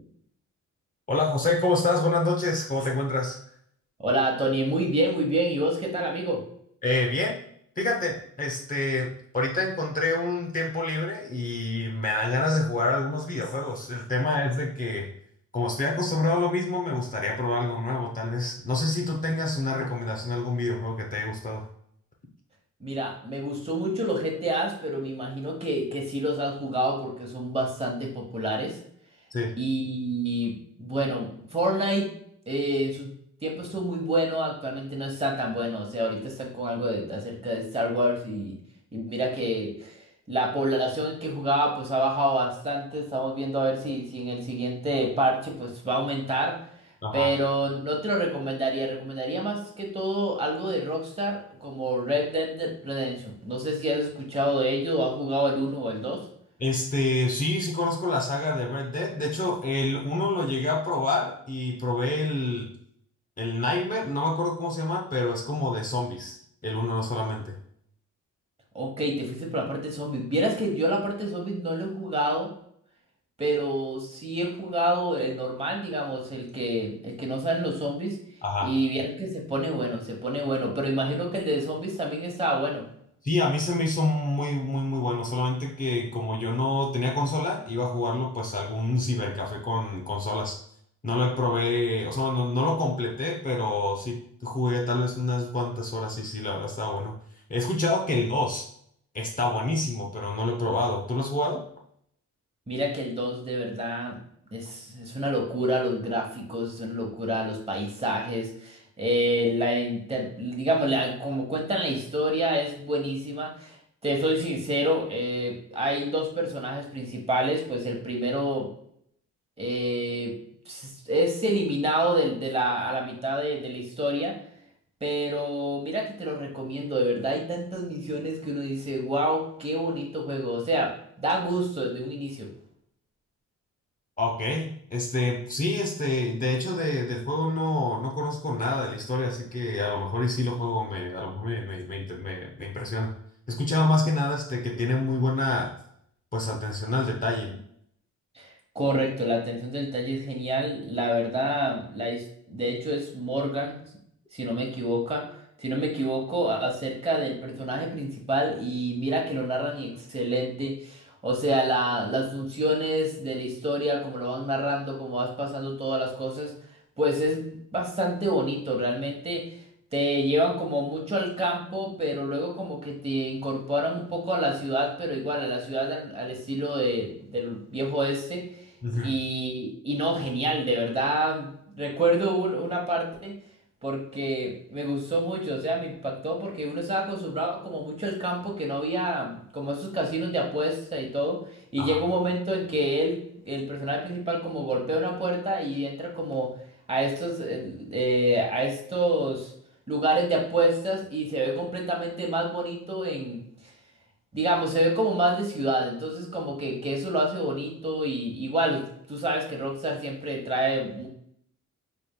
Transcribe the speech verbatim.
Hola José, ¿cómo estás? Buenas noches, ¿cómo te encuentras? Hola Tony, muy bien, muy bien. ¿Y vos qué tal, amigo? Eh, bien, fíjate, este, ahorita encontré un tiempo libre y me dan ganas de jugar algunos videojuegos. El tema es de que, como estoy acostumbrado a lo mismo, me gustaría probar algo nuevo, tal vez. No sé si tú tengas una recomendación de algún videojuego que te haya gustado. Mira, me gustó mucho los G T As, pero me imagino que, que sí los has jugado porque son bastante populares. Sí, Y bueno, Fortnite eh, en su tiempo estuvo muy bueno, actualmente no está tan bueno. O sea, ahorita están con algo de, acerca de Star Wars y, y mira que la población que jugaba pues ha bajado bastante. Estamos viendo a ver si, si en el siguiente parche pues va a aumentar. ajá. Pero no te lo recomendaría, recomendaría más que todo algo de Rockstar como Red Dead Redemption. No sé si has escuchado de ello o has jugado el uno o el dos. Este, sí, sí conozco la saga de Red Dead. De hecho, el uno lo llegué a probar y probé el, el Nightmare, no me acuerdo cómo se llama, pero es como de zombies. El uno no solamente. Ok, te fuiste por la parte de zombies. Vieras que yo la parte de zombies no lo he jugado, pero sí he jugado el normal, digamos, el que, el que no salen los zombies. Y Ajá. vieras que se pone bueno, se pone bueno. Pero imagino que el de zombies también estaba bueno. Sí, a mí se me hizo muy, muy, muy bueno. Solamente que como yo no tenía consola, iba a jugarlo pues a algún cibercafé con consolas. No lo probé, o sea, no, no lo completé, pero sí jugué tal vez unas cuantas horas y sí, la verdad estaba bueno. He escuchado que el dos está buenísimo, pero no lo he probado. ¿Tú lo has jugado? Mira que el dos de verdad es, es una locura, los gráficos, es una locura, los paisajes, eh, la, inter- digamos, la- como cuentan la historia es buenísima. Te soy sincero, eh, hay dos personajes principales, pues el primero eh, es eliminado de, de la, a la mitad de, de la historia, pero mira que te lo recomiendo, de verdad hay tantas misiones que uno dice, wow, qué bonito juego, o sea, da gusto desde un inicio. Ok, este, sí, este, de hecho de, del juego no, no conozco nada de la historia, así que a lo mejor y sí lo juego, me, a lo mejor me, me, me, inter- me- me impresiona. He escuchado más que nada este, que tiene muy buena, pues, atención al detalle. Correcto, la atención del detalle es genial. La verdad, la, his- de hecho es Morgan, si no me equivoca, si no me equivoco, a- acerca del personaje principal y mira que lo narran excelente. O sea, la- las funciones de la historia, como lo van narrando, como vas pasando todas las cosas, pues es bastante bonito. Realmente te llevan como mucho al campo, pero luego como que te incorporan un poco a la ciudad, pero igual a la ciudad al, al estilo de, del viejo oeste. Ujú. Y, y no, genial, de verdad. Recuerdo un- una parte porque me gustó mucho, o sea, me impactó porque uno estaba acostumbrado como mucho al campo, que no había como esos casinos de apuesta y todo. Y llega un Ajá. momento en que él, el personaje principal, como golpea una puerta y entra como a estos, eh, eh, a estos lugares de apuestas y se ve completamente más bonito en digamos, se ve como más de ciudad, entonces como que, que eso lo hace bonito y igual, tú sabes que Rockstar siempre trae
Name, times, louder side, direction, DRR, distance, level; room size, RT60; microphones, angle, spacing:
voice 1, 1.1-3.4 6.8-7.4 7.8-15.1 15.5-21.7 29.3-29.5 47.0-47.3 56.6-62.7 63.4-66.4 66.6-67.6 78.4-78.7 83.2-90.6 91.0-97.1 97.5-98.7 99.1-101.6 134.2-143.1 143.5-145.7 146.3-147.6 178.8-179.1 191.8-192.0, left 2 dB, 25° left, 1 dB, 0.6 m, -27 dB
voice 2, 4.0-6.4 22.8-28.8 29.6-32.1 32.5-33.1 33.4-38.6 38.9-40.0 40.3-46.5 47.1-56.2 68.7-72.5 73.4-78.2 78.6-82.9 102.7-104.2 104.5-113.8 114.0-118.7 119.6-120.3 120.7-124.3 125.0-130.9 131.2-132.5 148.3-148.5 148.7-153.8 154.3-166.5 167.0-169.4 169.9-178.6 179.0-183.3 183.8-191.4 191.7-193.2 193.4-196.5 196.9-199.5 199.9-203.4 204.3-208.8 209.1-211.1, right 1 dB, 20° right, 0 dB, 1.0 m, -28 dB
4.3 x 3.4 x 2.2 m, 0.66 s
wide cardioid pair, 135°, 30 cm